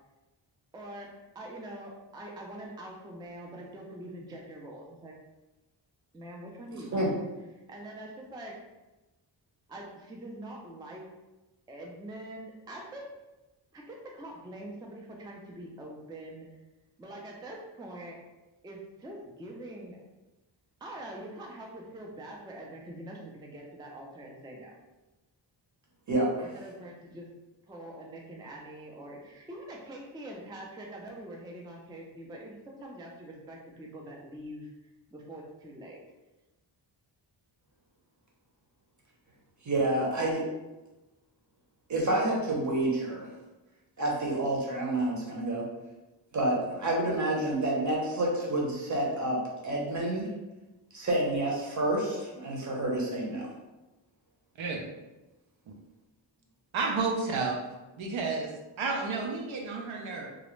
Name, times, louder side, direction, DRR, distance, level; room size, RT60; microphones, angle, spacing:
voice 1, 0.7-1.1 1.3-5.2 6.1-7.2 7.7-8.6 9.7-11.0 11.7-13.1 13.7-16.5 17.0-18.2 18.6-20.0 20.8-24.8 26.4-27.3 27.7-34.7 35.1-36.0, right 1 dB, 10° right, -1 dB, 0.3 m, -44 dB
voice 2, 39.6-40.5 41.9-43.3 44.0-45.6 46.3-50.3 50.9-53.5, right 1 dB, 40° right, -3 dB, 0.8 m, -29 dB
voice 3, 56.7-57.6 58.0-60.3, right 4 dB, 80° right, 1 dB, 0.6 m, -31 dB
2.4 x 2.0 x 3.0 m, 1.1 s
wide cardioid pair, 85°, 46 cm